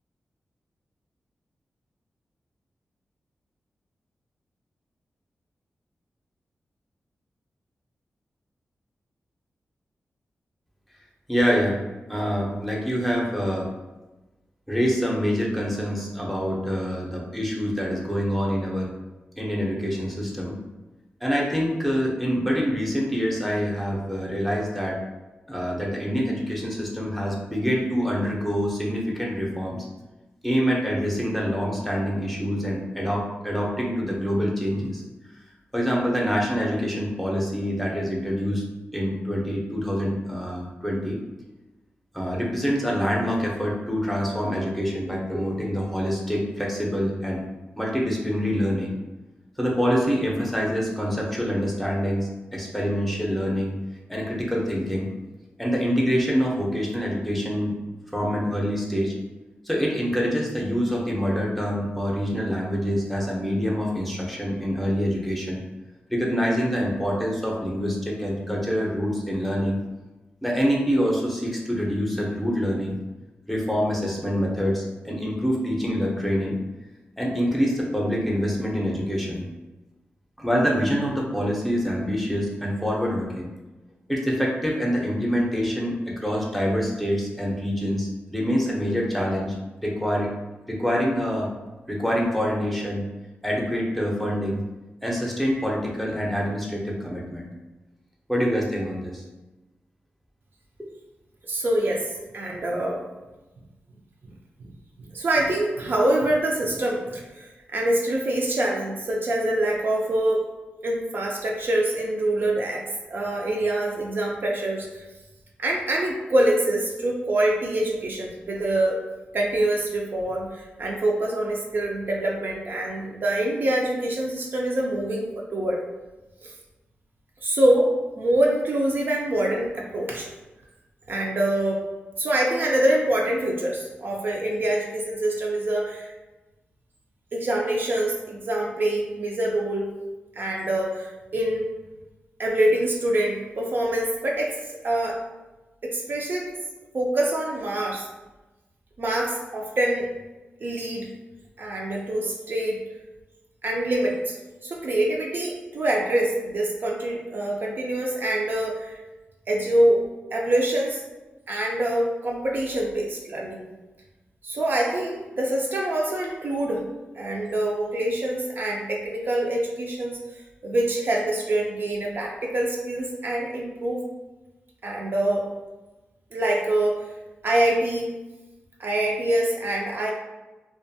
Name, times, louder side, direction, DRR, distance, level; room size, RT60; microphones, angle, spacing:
voice 1, 11.3-11.8 12.1-13.7 14.7-18.9 19.4-20.5 21.2-25.0 25.5-29.8 30.4-35.0 35.7-38.6 38.9-41.2 42.1-47.4 47.8-48.9 49.6-53.7 54.1-55.1 55.6-57.7 58.1-59.1 59.6-65.6 66.1-69.8 70.4-73.0 73.5-76.6 77.2-79.5 80.4-83.5 84.1-89.5 89.8-90.3 90.7-91.5 91.9-93.0 93.4-94.6 95.0-97.5 98.3-99.2, equal, 5° left, -3 dB, 0.6 m, -26 dB
voice 2, 101.5-102.1 102.3-103.0 104.7-104.8 105.1-110.4 110.8-115.1 115.6-119.0 119.3-125.8 126.4-126.5 127.4-130.3 131.1-131.8 132.2-136.1 137.3-139.9 140.4-141.7 142.4-145.2 145.8-146.5 146.9-148.1 149.0-150.1 150.6-151.1 151.6-152.8 153.6-154.4 154.6-159.0 159.5-161.0 161.5-163.7 164.4-166.8 167.1-170.2 170.6-174.0 174.8-175.5 176.3-177.1 177.4-178.1 178.8-180.1, right 1 dB, 55° right, -1 dB, 0.4 m, -25 dB
2.4 x 2.2 x 2.6 m, 1.1 s
cardioid pair, 80°, 4 cm